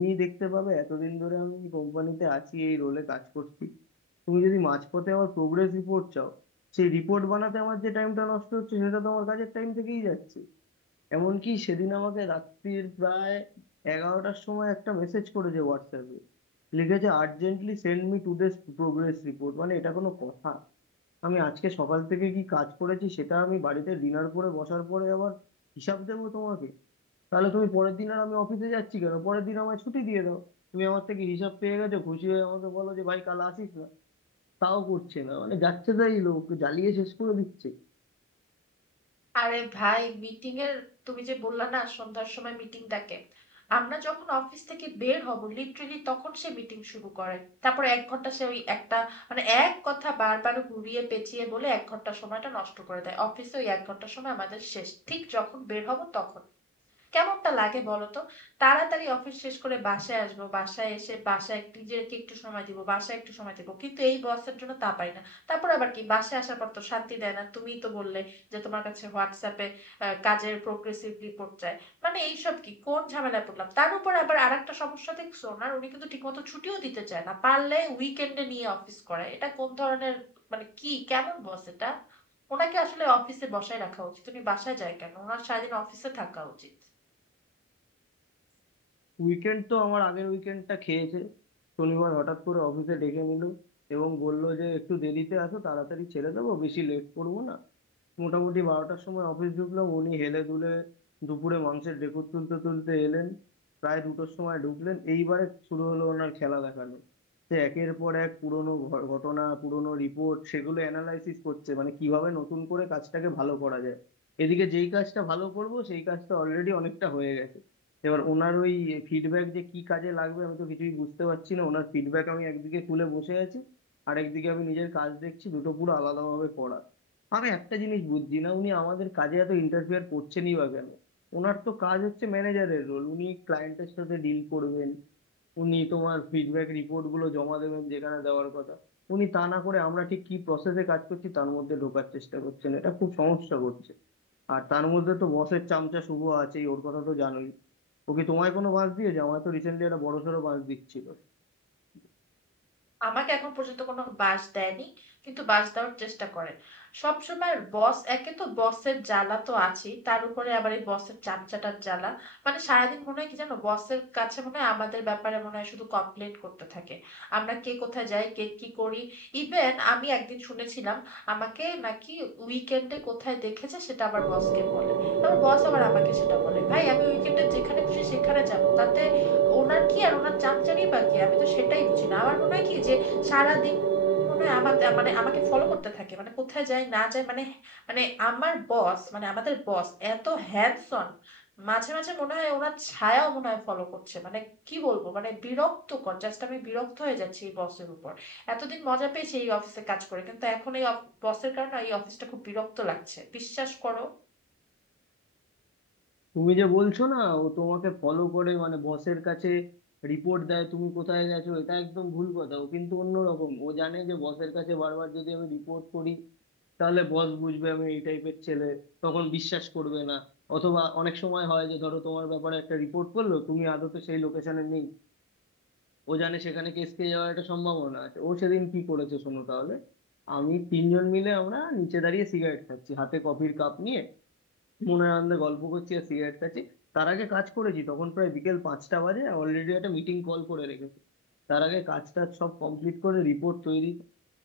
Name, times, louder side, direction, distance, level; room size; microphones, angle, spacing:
voice 1, 0.0-3.7 4.3-6.3 6.7-10.5 11.1-13.5 13.8-16.2 16.7-20.6 21.2-25.3 25.8-26.7 27.3-30.4 30.7-33.9 34.6-37.7 89.2-91.3 91.8-93.6 93.9-97.6 98.2-100.8 101.2-103.4 103.8-107.0 107.5-114.0 114.4-117.5 118.0-123.6 124.1-126.8 127.3-131.0 131.3-135.0 135.6-138.8 139.1-143.7 144.5-147.5 148.1-151.2 206.3-209.7 210.0-216.2 216.8-220.2 220.5-224.9 226.1-229.8 230.3-234.1 234.8-236.7 236.9-240.9 241.5-244.0, left 4 dB, 55° left, 0.5 m, -28 dB
voice 2, 39.3-43.2 43.7-56.2 57.1-80.2 80.5-82.0 82.5-86.7 153.0-183.8 184.2-185.7 185.9-194.4 194.7-201.0 201.2-202.2 202.4-204.1, equal, 10° left, 1.1 m, -30 dB
sound 1, 174.2-185.8, right 8 dB, 50° right, 0.5 m, -25 dB
7.6 x 3.1 x 4.7 m
head